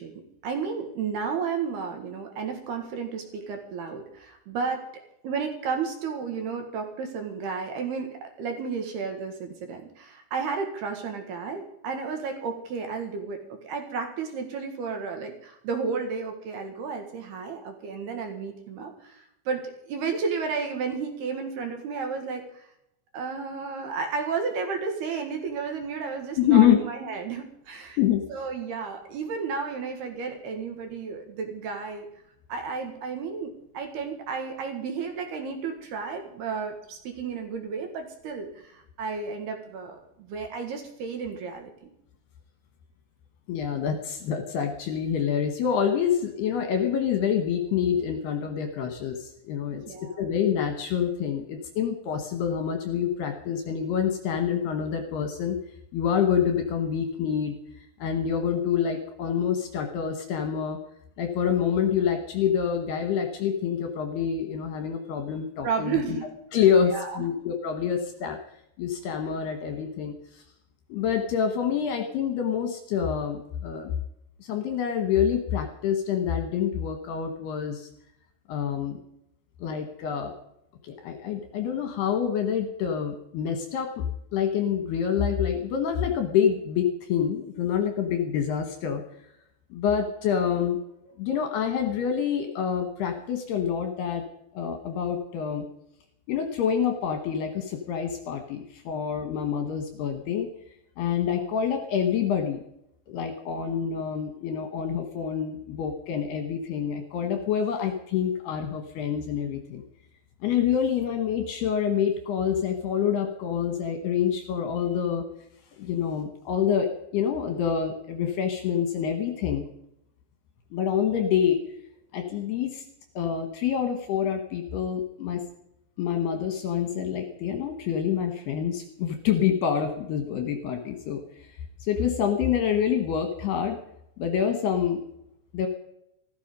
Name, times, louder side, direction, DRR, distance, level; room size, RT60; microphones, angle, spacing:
voice 1, 0.0-22.7 23.1-28.0 28.3-32.1 32.5-41.7 49.7-50.2 65.6-66.3 66.8-67.3, right 5 dB, 60° right, 4 dB, 3.3 m, -32 dB
voice 2, 26.4-26.8 28.0-28.4 43.5-49.8 50.2-55.6 55.9-57.6 58.0-60.8 61.2-66.2 66.5-68.4 68.8-70.4 70.9-73.9 74.4-77.9 78.5-79.0 79.6-80.3 80.8-84.1 84.3-89.0 89.7-90.8 91.2-94.2 94.5-95.7 96.3-100.5 101.0-102.6 103.1-109.8 110.4-115.2 115.8-119.6 120.7-121.6 122.1-122.8 123.2-125.4 126.0-131.2 131.8-133.8 134.2-135.0 135.5-135.7, left 8 dB, 70° left, 5 dB, 2.7 m, -27 dB
14.5 x 14.0 x 5.3 m, 0.77 s
omnidirectional pair, 5.8 m